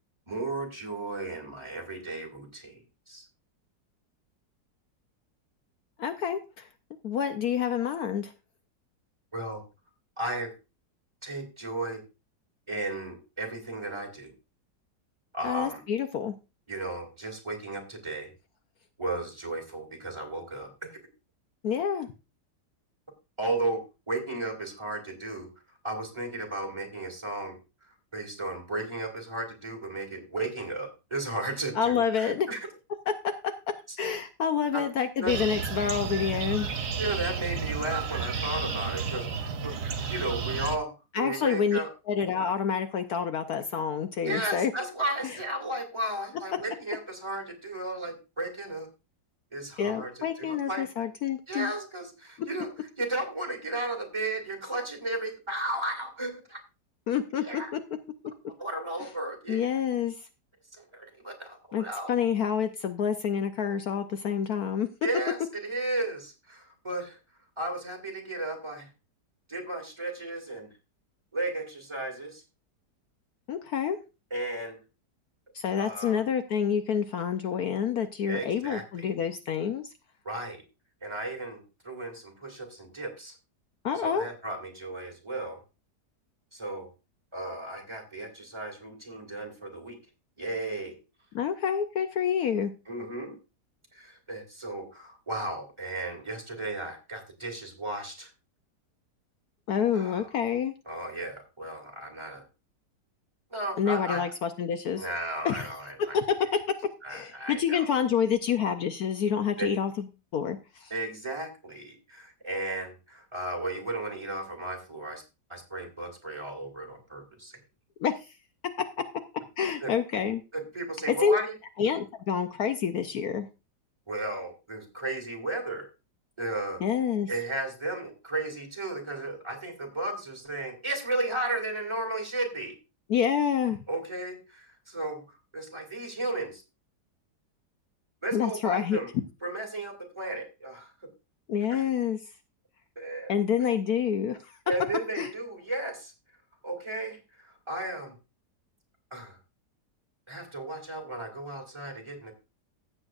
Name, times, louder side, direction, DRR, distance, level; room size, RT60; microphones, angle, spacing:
voice 1, 0.3-3.2 9.3-9.6 10.2-10.5 11.2-12.0 12.7-14.3 15.3-15.8 16.7-18.3 19.0-21.0 23.4-32.6 34.7-34.8 35.2-35.4 37.0-41.9 44.2-48.9 49.5-50.9 51.5-56.6 57.4-57.7 58.6-59.7 60.8-62.2 65.0-67.2 67.6-68.9 69.5-70.7 71.3-72.4 74.3-74.8 75.7-76.2 78.3-79.1 80.2-80.6 81.0-83.4 83.9-85.6 86.5-86.9 87.3-90.0 90.4-91.0 92.9-93.4 93.9-98.3 99.9-100.3 100.9-102.5 103.5-104.3 105.0-106.2 107.0-107.9 109.6-109.7 110.9-115.2 115.5-117.5 119.8-119.9 120.5-121.5 124.1-125.9 126.4-126.8 127.3-132.8 133.9-136.6 138.2-139.1 139.4-141.1 141.7-141.8 143.0-143.4 144.7-146.1 146.6-148.1 149.1-149.4 150.3-152.3, right 2 dB, 15° right, 1 dB, 2.3 m, -34 dB
voice 2, 6.0-6.6 7.0-8.3 15.4-16.3 21.6-22.1 31.8-32.5 33.2-33.3 34.0-36.7 41.1-41.8 42.1-44.7 49.8-51.7 57.1-57.6 59.5-60.1 61.7-64.9 73.5-74.0 75.5-79.9 83.8-84.3 91.3-92.7 99.7-100.7 103.8-105.1 105.4-105.7 106.1-106.6 107.1-110.0 110.3-110.9 118.0-118.1 119.6-120.4 121.1-121.4 121.8-123.5 126.8-127.3 133.1-133.8 138.3-139.0 141.5-142.2 143.3-144.5 145.2-145.3, left 7 dB, 65° left, 8 dB, 1.2 m, -28 dB
sound 1, 35.3-40.8, right 5 dB, 70° right, 1.5 m, -32 dB
15.5 x 8.0 x 2.4 m, 0.28 s
omnidirectional pair, 1.8 m